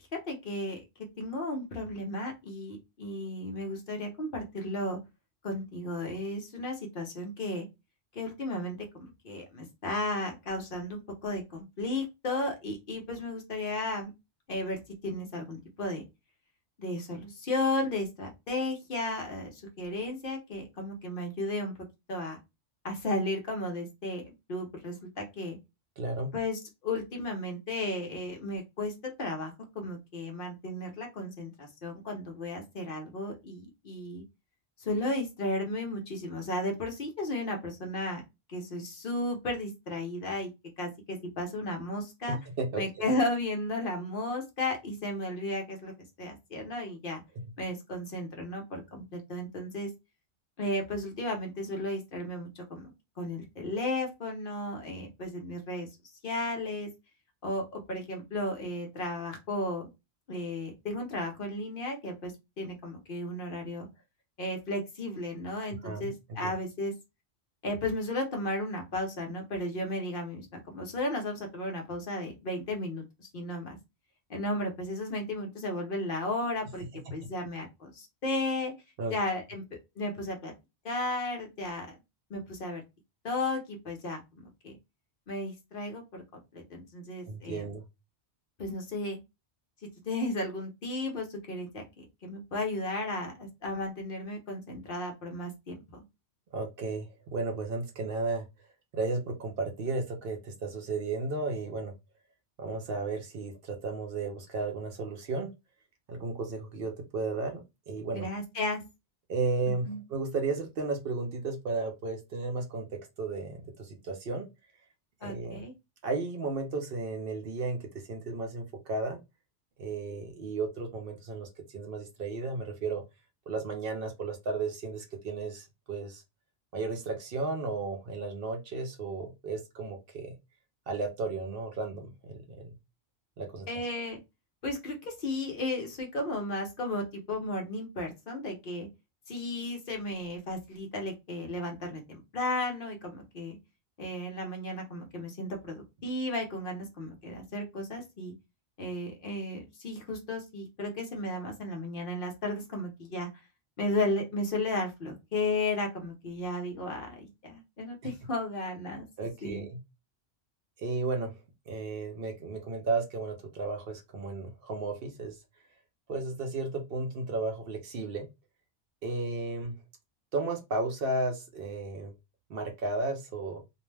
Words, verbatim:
Fíjate que que tengo un problema y y me gustaría compartirlo contigo. Es una situación que que últimamente como que me está causando un poco de conflicto y y, pues, me gustaría, eh, ver si tienes algún tipo de de solución, de estrategia, eh, sugerencia que como que me ayude un poquito a a salir como de este loop. Resulta que Claro, pues, últimamente, eh, me cuesta trabajo como que mantener la concentración cuando voy a hacer algo y y suelo distraerme muchísimo. O sea, de por sí yo soy una persona que soy súper distraída y que casi que si pasa una mosca, me okey, quedo viendo la mosca y se me olvida qué es lo que estoy haciendo y ya me desconcentro, ¿no?, por completo. Entonces, eh, pues, últimamente suelo distraerme mucho como que con el teléfono, eh, pues, en mis redes sociales, o o, por ejemplo, eh, trabajo, eh, tengo un trabajo en línea que, pues, tiene como que un horario, eh, flexible, ¿no? ajá, Entonces, a entiendo. veces, eh, pues, me suelo tomar una pausa, ¿no? Pero yo me digo a mí misma, como: "Solo nos vamos a tomar una pausa de veinte minutos y no más". Eh, no, hombre, pues, esos veinte minutos se vuelven la hora porque, pues, ya me acosté, Okey, ya empe me puse a platicar, ya me puse a ver TikTok y, pues, ya como que me distraigo por completo. Entonces, eh, entiendo. pues, no sé si tú tienes algún tip o sugerencia que que me pueda ayudar a a mantenerme concentrada por más tiempo. Okey, bueno, pues, antes que nada, gracias por compartir esto que te está sucediendo y, bueno, vamos a ver si tratamos de buscar alguna solución, algún consejo que yo te pueda dar. Y, bueno, Gracias. eh, Ujú. me gustaría hacerte unas preguntitas para, pues, tener más contexto de de tu situación. Eh, Okey. ¿Hay momentos en el día en que te sientes más enfocada, eh, y otros momentos en los que te sientes más distraída? Me refiero, por las mañanas, por las tardes, ¿sientes que tienes, pues, mayor distracción o en las noches, o es como que aleatorio, no? Random el el la concentración. Eh, pues creo que sí, eh, soy como más como tipo morning person, de que sí se me facilita le eh, levantarme temprano y como que, eh, en la mañana como que me siento productiva y con ganas como que de hacer cosas y, eh eh, sí, justo sí, creo que se me da más en la mañana. En las tardes como que ya me duele me suele dar flojera, como que ya digo: "Ay, ya, ya no tengo ganas", sí. Okey. Y bueno, eh, me me comentabas que, bueno, tu trabajo es como en home office, es, pues, hasta cierto punto un trabajo flexible. Em, ¿Tomas pausas, eh, marcadas o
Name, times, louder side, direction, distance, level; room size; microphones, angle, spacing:
voice 1, 0.1-0.8 1.2-5.0 5.4-7.7 8.1-14.1 14.5-16.0 16.8-21.7 22.1-22.4 22.8-25.6 26.3-34.2 34.8-38.2 38.5-40.5 40.8-42.4 42.8-45.9 46.2-47.2 47.6-49.9 50.6-52.9 53.2-55.9 56.2-56.9 57.4-59.9 60.3-63.9 64.4-66.9 67.6-73.8 74.3-76.8 77.1-78.7 79.1-79.6 80.0-80.5 80.8-81.9 82.3-82.8 83.2-84.8 85.3-86.2 86.5-87.6 88.6-89.2 90.0-96.0 108.1-108.8 109.7-110.0 115.2-115.7 133.7-134.2 134.6-138.9 139.3-143.6 144.0-148.3 148.8-153.3 153.8-159.0 159.4-159.6, left 2 dB, 55° left, 0.9 m, -34 dB
voice 2, 26.0-26.3 42.3-42.8 65.8-66.1 66.4-66.5 77.1-77.2 79.0-79.1 87.3-87.8 96.5-98.4 98.9-101.9 102.6-105.5 106.1-108.3 109.3-114.5 115.2-115.6 116.0-119.2 119.8-123.0 123.5-126.2 126.7-130.3 130.9-132.7 133.4-133.7 159.2-159.8 160.8-161.3 161.7-165.3 166.1-168.3 169.0-169.7 170.3-172.1 172.5-173.6, right 3 dB, 65° right, 0.8 m, -34 dB
2.6 x 2.0 x 3.2 m
omnidirectional pair, 1.1 m